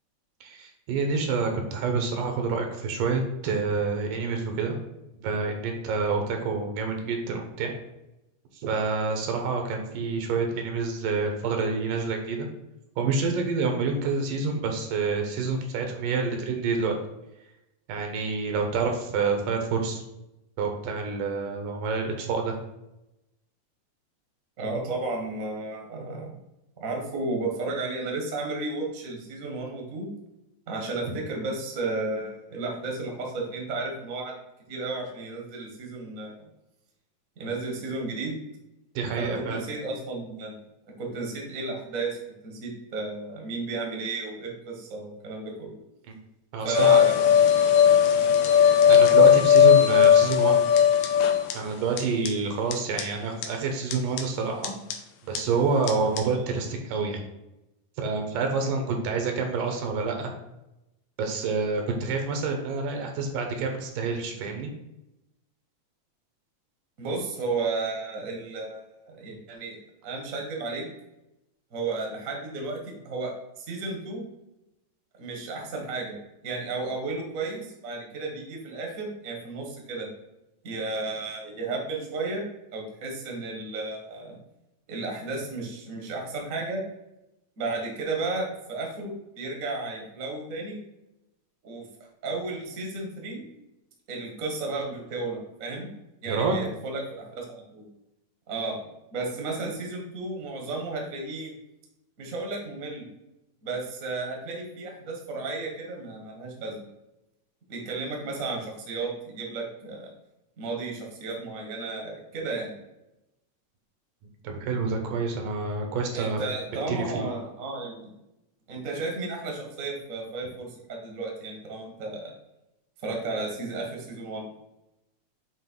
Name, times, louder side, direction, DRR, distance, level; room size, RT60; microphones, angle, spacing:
voice 1, 0.4-4.8 5.2-7.7 8.6-12.5 13.0-17.0 17.9-20.0 20.6-22.6 31.0-31.1 39.0-39.6 46.5-47.0 48.9-50.7 51.5-54.7 55.2-57.2 58.0-60.3 61.2-64.7 96.3-96.6 114.4-116.4 116.9-117.3, right 4 dB, 80° right, 3 dB, 2.5 m, -28 dB
voice 2, 24.6-26.3 26.8-30.1 30.7-34.3 34.7-36.5 37.4-38.4 39.2-40.5 41.0-42.2 42.4-45.8 46.6-47.3 56.3-56.6 67.0-69.8 70.0-70.8 71.7-74.2 75.2-76.2 76.4-80.1 80.6-82.4 82.7-84.4 84.9-86.8 87.6-90.8 91.6-91.8 92.2-93.4 94.1-95.9 96.2-97.8 98.5-98.8 99.1-101.5 102.2-103.0 103.6-106.8 107.7-110.1 110.6-112.8 116.1-118.1 118.7-122.3 123.0-124.5, right 3 dB, 45° right, 0 dB, 1.1 m, -33 dB
sound 1, 46.7-51.5 52.0-52.1 52.3-52.4 52.7-52.8 53.0-53.1 53.4-53.5 53.9-54.2 54.6-54.9 55.3-55.4 55.9-56.0 56.2-56.3, left 8 dB, 80° left, 1.8 m, -17 dB
7.4 x 3.1 x 4.5 m, 0.91 s
omnidirectional pair, 3.8 m